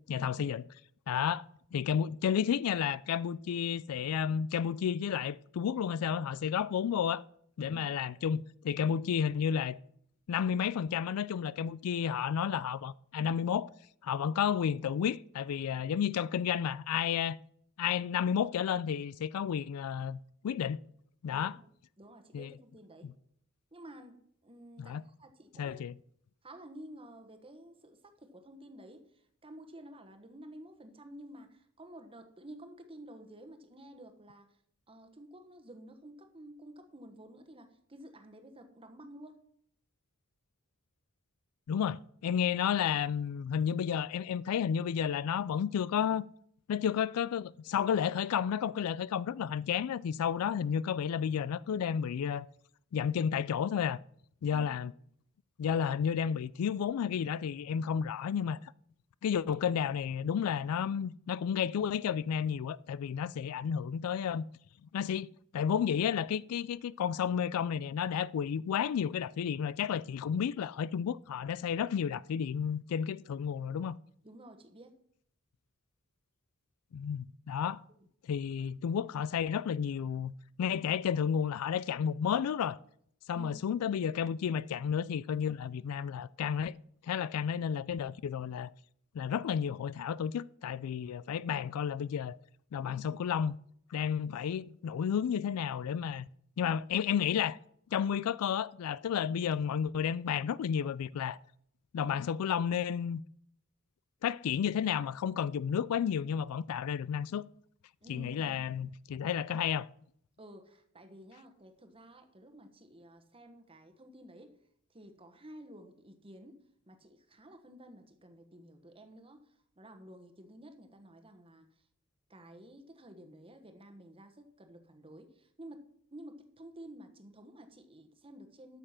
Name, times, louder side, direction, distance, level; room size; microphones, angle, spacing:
voice 1, 0.1-0.6 1.1-1.5 1.7-7.2 7.6-9.8 10.3-13.7 14.0-17.4 17.8-20.2 20.4-20.8 21.2-21.5 22.3-22.5 24.8-25.0 25.6-25.9 41.7-46.3 46.7-52.5 52.9-54.0 54.4-54.9 55.6-58.7 59.2-64.4 64.9-65.3 65.5-74.0 76.9-77.8 78.3-80.3 80.6-82.8 83.3-86.7 87.0-88.7 89.1-92.4 92.7-93.6 93.9-96.3 96.6-97.6 97.9-101.4 101.9-103.2 104.2-107.4 108.1-109.9, left 8 dB, 90° left, 0.3 m, -32 dB
voice 2, 21.3-21.7 22.0-23.1 23.7-24.2 24.4-25.8 26.4-34.6 34.9-39.4 54.5-54.7 74.2-74.9 78.0-78.1 83.3-83.6 108.0-108.6 110.4-114.5 114.9-116.6 116.9-121.9 122.3-125.8 126.1-128.8, right 1 dB, 25° right, 1.2 m, -52 dB
12.5 x 6.7 x 5.7 m
head